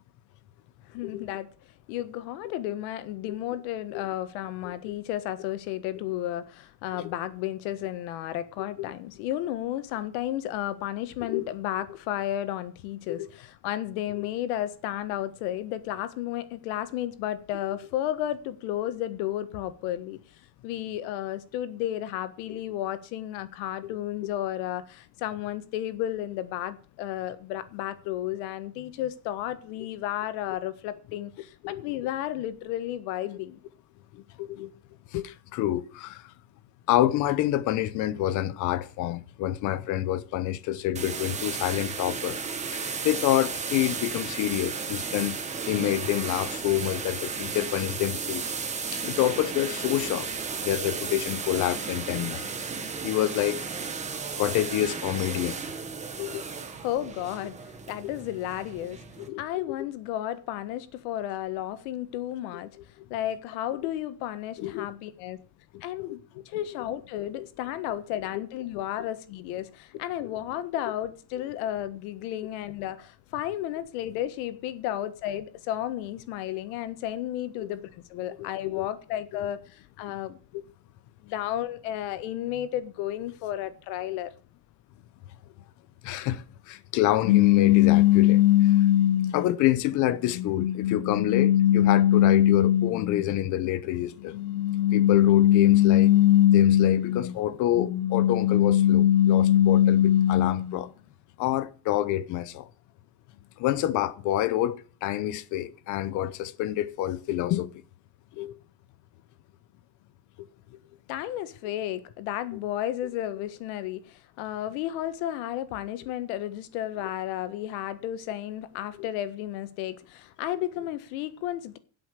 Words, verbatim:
That you got a dema- demoted uh, from uh, teachers associated to uh, uh, backbenchers in uh, record times. You know, sometimes uh, punishment backfired on teachers. Once they made us stand outside the classma- classmates, but uh, forgot to close the door properly. We uh, stood there happily watching uh, cartoons or uh, someone's table in the back uh, bra- back rows, and teachers thought we were uh, reflecting, but we were literally vibing. True. Outsmarting the punishment was an art form. Once my friend was punished to sit between two silent toppers. They thought he'd become serious. Instead, he made them laugh so much that the teacher punished them too. The toppers were so shocked, their reputation collapsed in ten minutes. He was like contagious comedian. Oh god, that is hilarious. I once got punished for uh, laughing too much. Like, how do you punish happiness? And teacher shouted, stand outside until you are uh, serious. And I walked out, still uh, giggling. And uh, five minutes later, she picked outside, saw me smiling, and sent me to the principal. I walked like a uh, down uh, inmated going for a trailer. Clown inmate is accurate. Our principal had this rule: if you come late, you had to write your own reason in the late register. People wrote games like James like because auto auto uncle was slow, lost bottle with alarm clock, or dog ate my sock. Once a ba- boy wrote time is fake and got suspended for philosophy. Time is fake. That boys is a visionary. Uh, we also had a punishment register where uh, we had to sign after every mistakes. I become a frequent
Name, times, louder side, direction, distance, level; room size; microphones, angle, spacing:
voice 1, 0.9-1.5 1.9-20.2 20.6-33.6 56.8-57.6 57.9-59.0 59.4-62.7 63.1-65.4 65.8-80.4 81.2-84.3 111.1-121.8, left 12 dB, 70° left, 1.5 m, -33 dB
voice 2, 34.1-34.7 35.1-36.3 36.9-42.4 42.7-45.4 45.7-48.4 48.9-50.3 50.6-52.5 53.0-53.6 54.4-55.6 56.1-56.4 58.0-58.1 59.2-59.4 59.7-59.8 64.6-64.9 66.0-66.2 68.3-68.4 70.2-70.3 78.4-78.5 78.8-78.9 80.1-80.2 80.5-80.6 86.0-88.7 89.3-94.4 94.9-96.1 96.5-100.9 101.4-102.7 103.6-107.7 108.4-108.5 110.4-110.5 119.0-119.1, left 13 dB, 45° left, 0.8 m, -28 dB
sound 1, 41.0-59.3, right 5 dB, 15° right, 1.4 m, -34 dB
sound 2, 87.3-89.4 90.1-93.2 94.3-97.3 97.8-100.7, left 12 dB, 90° left, 1.3 m, -20 dB
12.0 x 8.0 x 6.5 m
cardioid pair, 170°, 42 cm